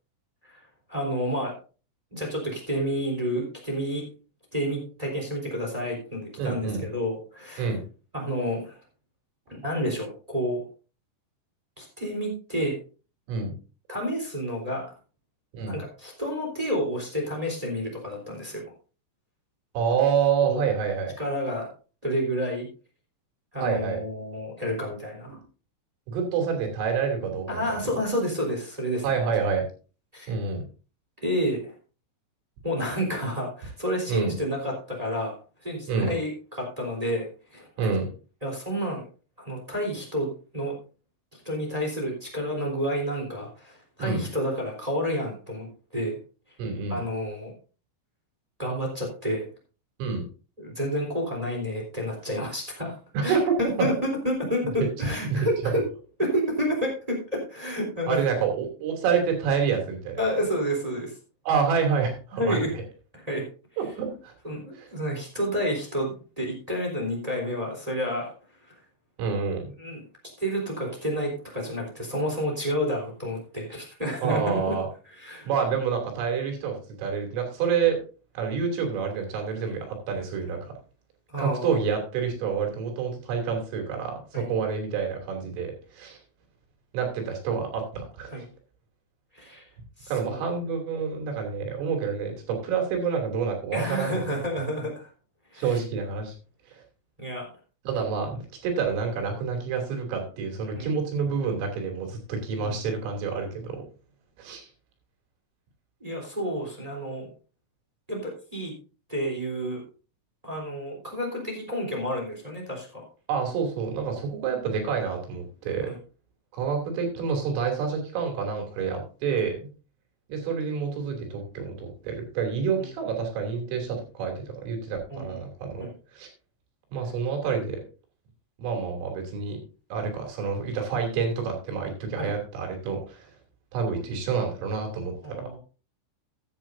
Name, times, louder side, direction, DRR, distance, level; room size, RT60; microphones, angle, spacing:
voice 1, 0.9-1.5 2.1-4.0 4.5-7.7 8.1-8.8 9.5-10.7 11.8-12.8 13.9-14.8 15.6-18.6 20.4-20.6 21.2-21.7 22.0-22.7 23.5-25.4 27.5-29.1 30.1-30.3 31.2-31.7 32.6-35.3 35.6-37.9 38.4-39.0 39.4-40.8 41.4-46.2 46.9-47.5 48.6-49.5 50.6-55.8 56.2-58.3 60.2-61.2 62.3-62.7 63.1-63.5 64.4-68.3 68.6-68.8 69.8-70.0 70.4-74.8 75.0-75.5 81.3-81.7 84.3-84.5 88.3-88.5 89.3-89.6 90.0-90.5 93.7-95.1 95.5-95.8 97.2-97.5 100.7-100.9 102.5-102.8 106.0-107.3 108.1-108.7 109.1-109.8 110.4-113.0 115.8-116.0 119.4-119.5 125.1-125.4 125.7-125.9 132.2-132.3 135.2-135.6, equal, 10° right, 0 dB, 2.6 m, -30 dB
voice 2, 6.4-6.9 7.6-7.8 13.3-13.5 15.5-15.8 19.8-21.1 23.6-24.0 26.1-27.6 29.0-29.6 30.3-30.6 34.1-34.3 35.9-36.1 37.8-38.1 44.0-44.2 46.6-47.0 50.0-50.3 53.2-53.5 55.0-55.5 58.1-60.2 61.5-62.8 63.8-64.3 64.7-64.9 69.2-69.6 74.2-74.9 75.5-78.0 78.4-80.7 81.4-86.2 86.9-88.3 90.1-94.2 95.6-96.3 96.7-96.8 97.9-103.8 104.4-104.7 113.3-115.9 116.5-119.7 120.3-125.9 126.1-126.3 126.9-127.8 128.6-129.6 129.9-133.3 133.7-135.4, right 6 dB, 85° right, 2 dB, 5.5 m, -28 dB
14.5 x 10.0 x 2.6 m, 0.36 s
omnidirectional pair, 5.6 m